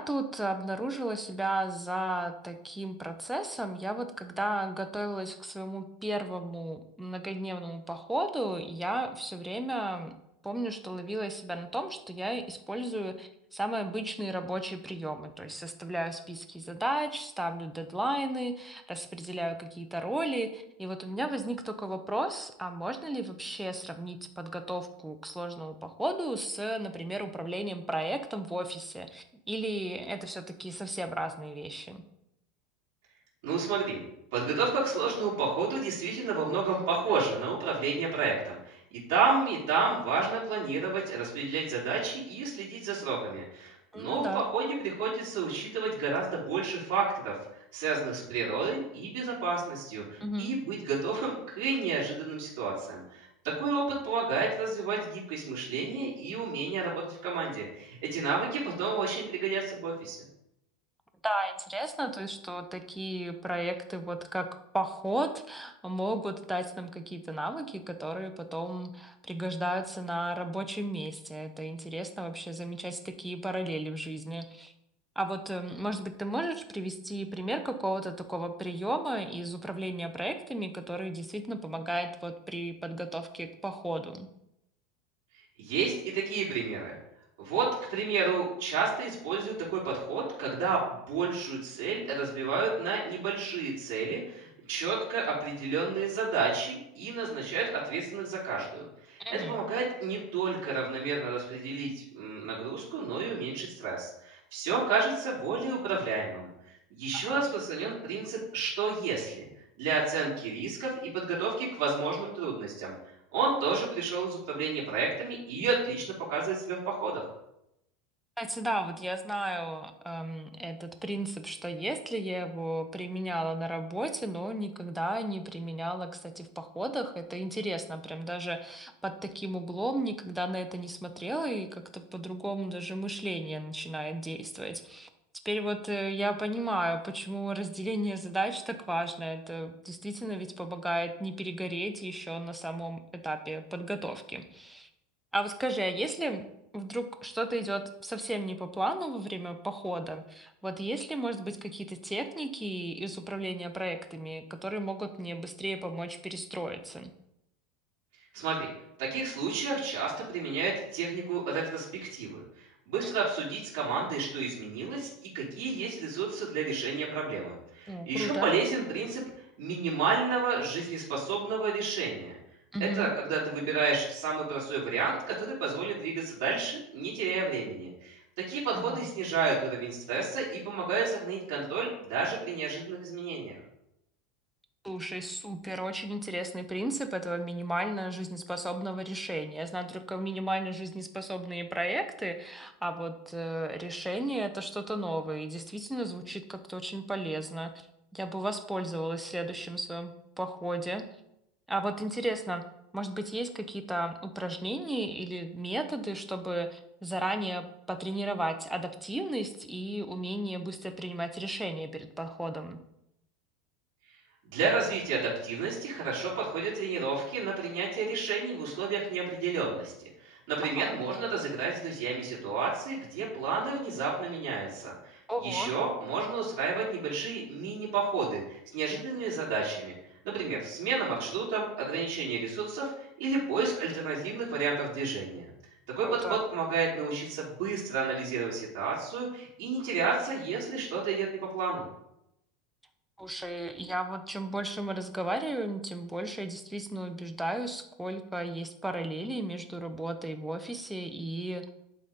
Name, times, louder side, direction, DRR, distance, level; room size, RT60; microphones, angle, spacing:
voice 1, 0.0-10.1 10.4-32.0 43.9-44.4 50.2-50.6 61.2-64.5 64.7-74.7 75.2-84.3 99.2-99.6 107.1-107.4 118.4-135.1 135.4-144.9 145.3-146.5 146.7-157.1 163.0-163.1 167.9-168.5 172.7-173.1 178.7-179.1 184.8-197.7 198.1-201.1 201.7-202.6 202.9-212.8 220.6-220.9 225.3-225.7 236.0-236.4 243.2-251.7, right 1 dB, ahead, 5 dB, 0.5 m, -34 dB
voice 2, 33.4-34.0 34.3-38.8 39.1-47.4 47.7-53.3 53.6-60.2 85.6-86.9 87.4-106.5 106.9-109.5 109.8-112.9 113.3-117.3 158.3-158.7 159.0-161.8 162.1-165.1 165.3-169.2 169.6-172.3 172.8-183.6 214.5-219.9 220.2-229.9 230.2-235.5 235.9-241.8, right 5 dB, 50° right, -7 dB, 3.2 m, -31 dB
11.0 x 4.1 x 3.6 m, 0.81 s
supercardioid pair, 175°, 0 cm